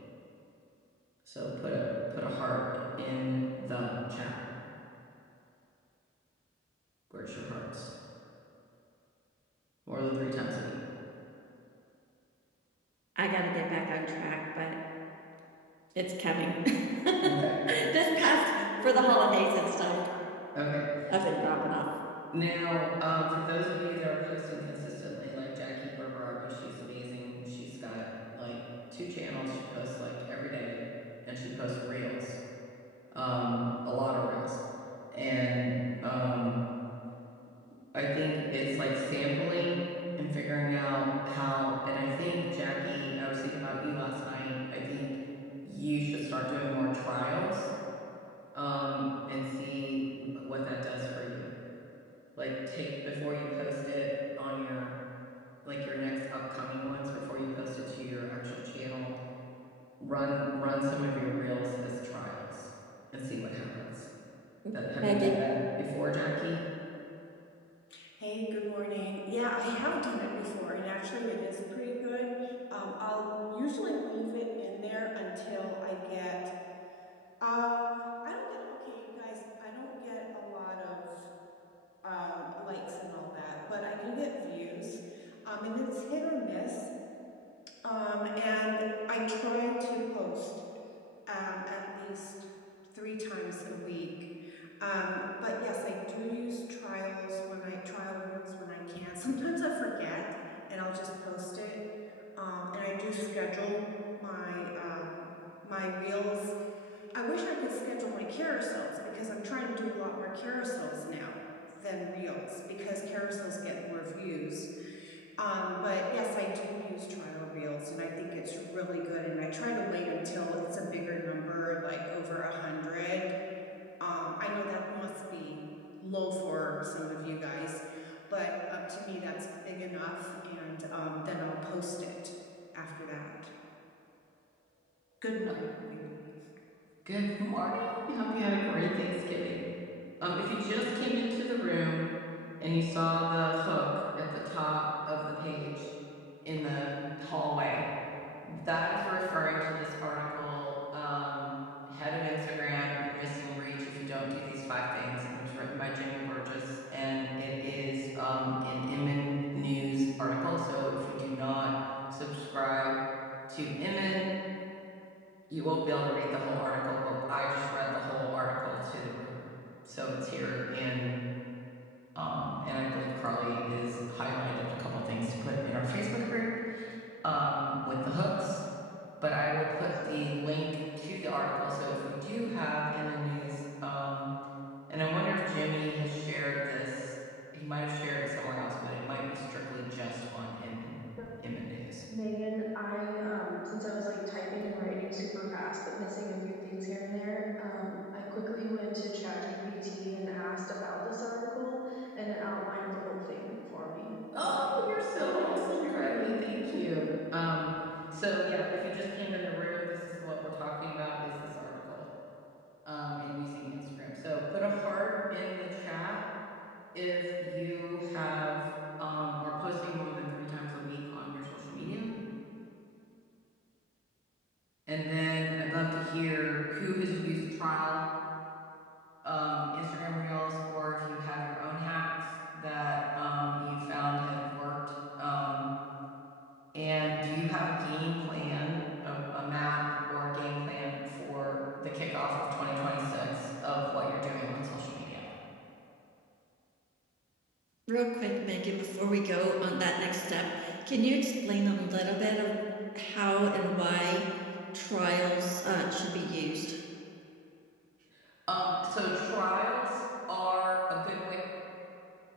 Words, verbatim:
So put a put a heart in the chat. Where's your hearts? More than three times a week. I gotta get back on track, but it's coming. Okay. This past for the holidays and stuff. Okay. I've been dropping off. Now, um, for those of you that are posting consistently, like Jackie Barbaro, she's amazing. She's got like two channels. She posts like every day, and she posts reels, um, a lot of reels. And um, I think it's like sampling and figuring out how. And I think Jackie, I was thinking about you last night. I think you should start doing more trials, um, and see what that does for you. Like take, before you post it on your, like your next upcoming ones, before you post it to your actual channel, run run some of your reels as trials and see what happens. That, have you done that before, Jackie? Hey, good morning. Yeah, I have done it before, and actually it is pretty good. Um, I'll usually leave it in there until I get, uh, I don't get, okay, you guys, I don't get a lot of um, likes and all that, but I do get views, um, and it's hit or miss, um, and I try to post um, at least three times a week. Um, but yes, I do use trials when I trial reels when I can. Sometimes I forget and I'll just post it. Um, and I do schedule my um, my reels. I wish I could schedule my carousels because I'm trying to do a lot more carousels now than reels because carousels get more views. Um, but yes, I do use trial reels and I think it's really good. And I try to wait until it's a bigger number, like over a hundred. Um, I know that must be low for some of you guys, but uh, to me that's big enough, and um, then I'll post it after that. Good morning. Good morning. I hope you had a great Thanksgiving. Um, if you just came into the room and you saw the hook at the top of the page in the hallway, that is referring to this article, um, Head of Instagram, Missing Reach If You Don't Do These Five Things. It was written by Jimmy Burgess, and it is um, an Inman News article. So if you do not subscribe to Inman, you won't be able to read the whole article, but I just read the whole article to the room. So it's here in, um, and I believe Carly is highlighted a couple things to put in our Facebook group um, with the hooks. But I will put the link to the article, so if you do have in the news, um, and I wonder if Jimmy has shared this, he might have shared it somewhere else, but it might be strictly just on in, in the news. Megan, I, um, since I was like typing and writing super fast, but missing a few things here and there, um, I quickly went to ChatGPT and asked about this article, and it outlined the whole thing for me. Oh, you're so awesome, Carly, thank you. Um, So yeah, if you just came in the room, this is what we're talking about, is this article, um, and using Instagram. So put a heart in the chat if you have, um, are posting more than three times a week on your social media. And then I'd love to hear who has used trial um, Instagram Reels, or if you have your own hacks that um, you found have worked. Um, And do you have a game plan, a, a map or a game plan for the kickoff of twenty twenty-six of what you're doing on social media? Real quick, Megan, before we go on that next step, can you explain a little bit of how and why trials uh, should be used? Um, so trials are a good way,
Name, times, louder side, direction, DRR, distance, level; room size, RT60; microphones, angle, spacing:
voice 1, 1.3-2.6 3.0-4.3 7.1-7.9 9.9-10.7 17.2-17.5 20.5-21.1 22.3-28.1 28.3-28.6 28.9-30.8 31.2-32.4 33.1-34.6 35.1-36.6 37.9-39.8 40.2-45.1 45.6-47.7 48.5-51.5 52.4-54.1 54.4-54.9 55.6-59.1 60.0-62.7 63.1-64.1 64.7-66.6 137.1-139.6 140.2-142.1 142.6-145.9 146.4-147.9 148.4-151.5 151.9-161.7 162.1-163.0 163.5-164.3 165.5-169.4 169.8-171.1 172.1-177.0 177.2-178.6 179.2-180.7 181.0-184.3 184.9-187.1 187.5-191.0 191.4-192.0 204.3-207.7 208.1-212.0 212.9-216.2 216.9-218.6 219.0-222.1 224.9-228.0 229.2-232.1 232.5-235.7 236.7-245.3 258.1-258.2 258.5-261.4, equal, 15° right, -6 dB, 1.1 m, -34 dB
voice 2, 13.2-14.8 16.0-17.3 17.7-20.0 21.1-21.8 64.6-65.4 247.9-252.6 252.9-254.3 254.7-256.8, right 2 dB, 50° right, 1 dB, 0.4 m, -30 dB
voice 3, 18.6-20.2 180.0-180.1 191.2-191.3 192.0-204.7 205.2-206.2 206.7-206.8, equal, 10° left, -7 dB, 1.4 m, -38 dB
voice 4, 67.9-76.4 77.4-81.1 82.0-86.8 87.8-90.5 91.3-92.3 92.9-94.1 94.4-101.8 102.3-103.9 104.2-105.3 105.6-111.4 111.8-123.4 124.0-125.6 126.0-129.4 129.6-132.3 132.7-133.5 135.2-136.2, left 1 dB, 70° left, -1 dB, 0.9 m, -36 dB
9.3 x 6.1 x 2.4 m, 2.8 s
head